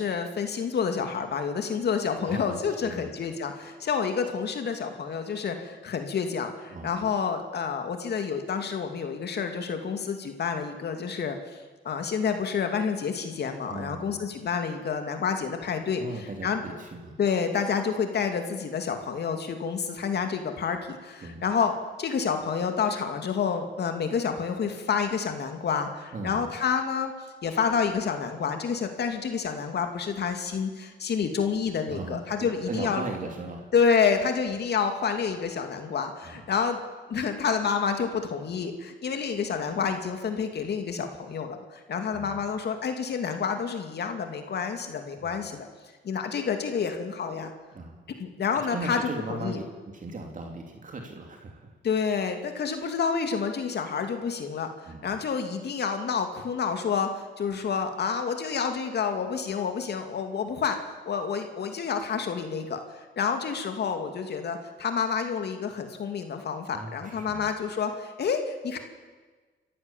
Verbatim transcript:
是分星座的小孩儿吧，有的星座的小朋友就是很倔强，像我一个同事的小朋友就是很倔强。然哦。后呃，我记得有当时我们有一个事儿，就是公司举办了一个就是，呃，现在不是万圣节期间嘛，然后公司举办了一个南瓜节的派对，哦，大家然后可以去。对，大家就会带着自己的小朋友去公司参加这个 party。对。然后这个小朋友到场了之后，呃，每个小朋友会发一个小南瓜，然后嗯。他呢也发到一个小南瓜，这个小但是这个小南瓜不是他心心里中意的那个，啊，他就一定要再找另外一个是吧？对，他就一定要换另一个小南瓜，然后他的妈妈就不同意，因为另一个小南瓜已经分配给另一个小朋友了。然后他的妈妈都说：“哎，这些南瓜都是一样的，没关系的，没关系的，你拿这个，这个也很好呀。”嗯。然后呢，他就看上去这个不同意。妈妈也挺讲道理，挺克制了。对，但可是不知道为什么这个小孩儿就不行了，然后嗯。就一定要闹哭闹说，就是说啊，我就要这个，我不行，我不行，我我不换，我我我就要他手里那个。然后这时候我就觉得他妈妈用了一个很聪明的方法，然后他妈妈就说：“哎，你看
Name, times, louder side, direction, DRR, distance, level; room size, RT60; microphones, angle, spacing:
voice 1, 0.0-11.4 11.8-16.6 17.2-21.7 22.0-27.1 27.4-33.0 33.7-36.8 37.1-45.7 46.0-47.5 48.2-49.0 49.3-49.6 51.8-60.8 61.1-68.8, left 6 dB, 55° left, 6 dB, 2.6 m, -29 dB
voice 2, 2.2-3.1 6.7-7.0 13.7-14.2 16.0-17.2 21.2-21.5 26.1-26.5 31.9-33.7 36.2-36.4 42.1-42.3 45.1-45.4 47.7-48.0 48.7-51.7 54.9-55.1 66.7-67.4, right 2 dB, 40° right, 2 dB, 3.1 m, -38 dB
26.0 x 14.5 x 7.4 m, 1.3 s
cardioid pair, 90°, 20 cm